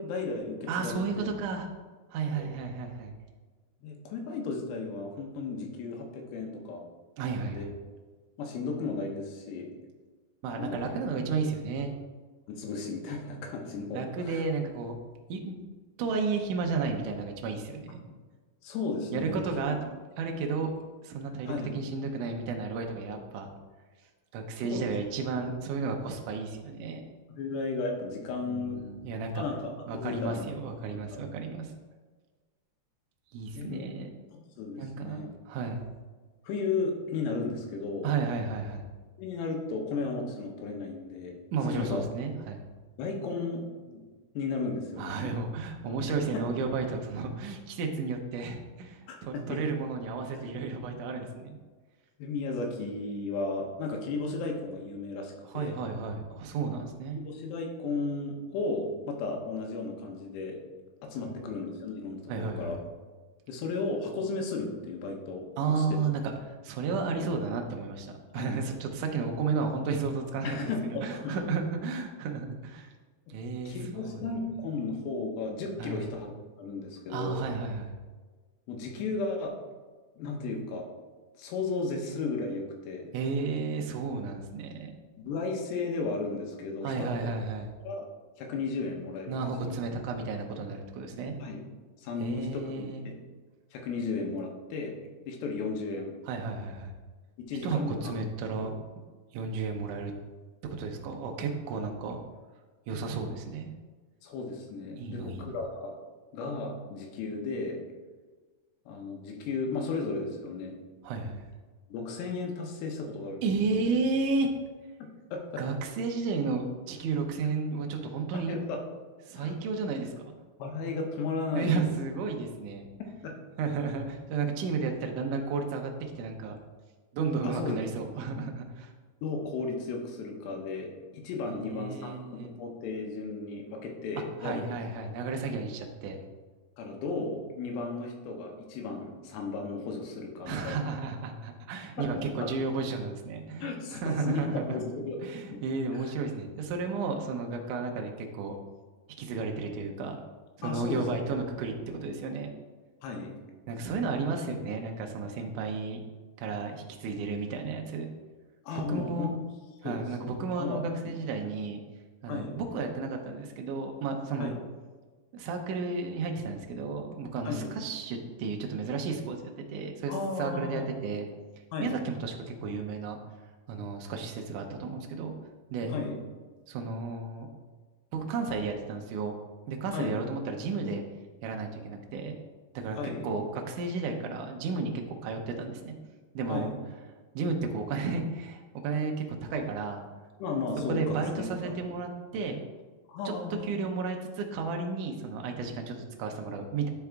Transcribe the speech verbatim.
代々受け継がれてる。あ、そういうことか。はいはいはいはいはい。で、米バイト自体は本当に時給はっぴゃくえんとかはいはい。で、まあしんどくもないですし、まあなんか楽なのが一番いいですよね。潰しみたいな感じの。楽で、なんかこう、い、とはいえ暇じゃないみたいなのが一番いいですよね。そうですやるこね。とがあ、あるけど、そんな体力的にはい。しんどくないみたいなアルバイトがやっぱ、学生時代がそうですね。一番そういうのがコスパいいですよね。それぐらいがやっぱ時間、いや、なんか、まあなんかわ後かりますよ。わかります、わかります。いいっすもうね。一つでなんか、すね。はい。冬になるんですけど、はいはいはいはい。冬になると米はもちろん取れないんで、まあもちろん次がそうですね。はい。大根になるんですよね。ああ、でも、面白いですね。農業バイトは、その、季節によってと、取れるものに合わせていろいろバイトあるんですね。で、宮崎は、なんか切り干し大根が有名らしくはいはいて、はい。あ、そうなんですね。切り干し大根をまた同じような感じで集まってくるんですよね、いろんなとはいころから。はいはい。で、それを箱詰めするっていうバイトをしてああ、なんて、か、それはありそうだなって思いました。そちょっとさっきのお米のは本当に想像つかなかったですけど。ええー、切り干し大そうなんだ。根の方が10キロはい。一箱あるんですけああ、はいど、はいはい。もう時給が、なんていうか、想像を絶するぐらい良くて、ええー、そうなんですね。歩合制ではあるんですけど、はいはいはいさんびゃくはい。からひゃくにじゅうえんもらえるんですよ。何箱詰めたかみたいなことになるってことですね。はい。さんにんいち組でええひゃくにじゅうえんもらって、で、ひとりよんじゅうえん。はいはいはいはい。1一箱詰時間めたらよんじゅうえんもらえるってことですか？あ、結構なんか良さそうですね。そうですね。で、いいな、いいな。僕らが時給で、あの、時給、まあ、それぞれですよね。はいはい。ろくせんえん達成したことがあるんですよ。ええー、学生時代の時給ろくせんえんはちょっと本当にあれは、最強じゃないですか。笑いが止まらないや、ないです。すごいですね。じゃあなんかチームでやったらだんだん効率上がってきてなんか、どんどんあ、上手そうです。くなりそう。どう効率よくするかで、いちばん、にばん、さんばんのええ工程順に分けあ、はいてやるはいはい。流れ作業にしちゃって。から、どうにばんの人がいちばん、さんばんを補助するかみたいな。にばん結構重要ポジションなんですね。そうですね。面白かったですね。ええ面白いですね。でそれも、その学科の中で結構引き継がれてるというか、そあ、の農そうですね。業バイトのくくりってことですよね。はい。なんかそういうのありますよね。なんかその先輩から引き継いでるみたいなやつ。あ、僕も、もう本当そうはい、なんかですね。僕もあの学生時代に、あの、はい。僕はやってなかったんですけど、まあそのはい。サークルに入ってたんですけど、僕あのスカッはい。シュっていうちょっと珍しいスポーツやってて、そういうあサークルでやってあ、て、はい。宮崎も確か結構有名なあのスカッシュ施設があったと思うんですけど、で、はい。その、僕関西でやってたんですよ。で、関西でやろうはい。と思ったらジムでやらないといけなくて、だからはい。結構学生時代からジムに結構通ってたんですね。でも、はい。ジムってこうお金お金結構高いから、まあまあ、そう、そこでバイトさ学生は。せてもらって、ちょっと給料あもらいつつ、代わりにその空いた時間ちょっと使わせてもらうみたい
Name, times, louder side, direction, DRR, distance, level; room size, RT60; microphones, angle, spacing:
voice 1, 0.0-1.2 2.4-2.5 3.8-6.8 7.5-7.7 8.4-9.7 10.5-11.0 12.5-14.4 18.6-19.4 21.5-21.7 24.6-24.8 27.3-28.8 29.3-30.4 30.9-31.3 33.5-33.9 34.3-35.3 36.4-38.1 39.2-41.4 41.7-42.1 43.0-44.0 44.3-45.4 46.3-46.4 49.1-49.6 52.2-55.8 57.1-60.6 61.0-62.8 63.5-66.0 68.4-68.6 70.4-71.4 73.3-73.4 73.7-76.3 76.6-77.4 78.7-79.5 80.2-80.9 81.4-83.1 85.2-87.2 87.8-88.1 88.4-89.8 91.4-91.6 92.0-92.7 93.0-93.2 93.7-95.0 95.3-96.2 97.4-98.1 98.6-98.7 104.2-106.0 106.3-107.8 108.9-110.8 111.9-114.0 115.0-115.6 118.3-118.8 119.4-119.5 120.6-121.9 123.0-123.3 127.4-127.8 128.4-128.5 129.2-134.7 136.8-140.9 142.0-142.5 143.6-145.6 150.6-151.1 153.0-153.4 158.7-159.3 159.8-160.0 160.4-160.8 161.1-161.2 162.3-162.6 164.4-164.5 167.4-167.7 170.1-170.9 171.7-172.0 175.9-176.2 179.9-180.2 183.0-183.3 186.5-186.8 190.4-191.7 192.3-192.4 193.1-193.8, left 4 dB, 85° left, 2 dB, 3.2 m, -34 dB
voice 2, 0.7-1.7 2.1-3.1 7.2-7.7 10.4-11.9 13.9-15.0 15.3-15.6 16.0-18.0 19.1-19.8 20.2-20.7 21.0-23.5 24.3-27.0 28.5-29.4 29.9-31.7 33.3-34.1 34.8-35.8 38.0-38.8 41.5-42.6 45.0-51.5 55.5-57.2 61.2-61.4 62.3-62.8 65.6-70.6 70.8-72.9 73.3-74.3 75.8-76.1 77.1-78.0 83.1-84.9 86.8-87.7 89.3-91.3 92.2-93.0 96.2-96.9 97.6-98.7 99.3-100.1 100.8-102.2 102.9-103.7 105.0-105.6 111.0-111.4 113.4-114.5 115.6-118.5 119.2-120.1 121.5-122.9 123.6-126.6 127.1-128.9 131.6-132.5 134.4-136.2 140.4-144.8 145.2-148.5 149.2-150.2 150.6-152.5 153.7-156.0 156.4-158.1 158.7-159.3 159.8-161.8 162.2-164.5 165.3-171.2 171.8-173.2 173.7-175.3 175.7-176.0 176.7-177.5 178.1-179.3 179.7-181.0 181.4-182.3 182.7-183.0 183.2-184.9 185.2-185.9 186.3-186.7 187.3-190.0 190.9-192.6 193.2-193.3 193.6-196.9, right 4 dB, 85° right, 2 dB, 1.8 m, -33 dB
11.0 x 4.7 x 3.4 m, 1.4 s
omnidirectional pair, 4.7 m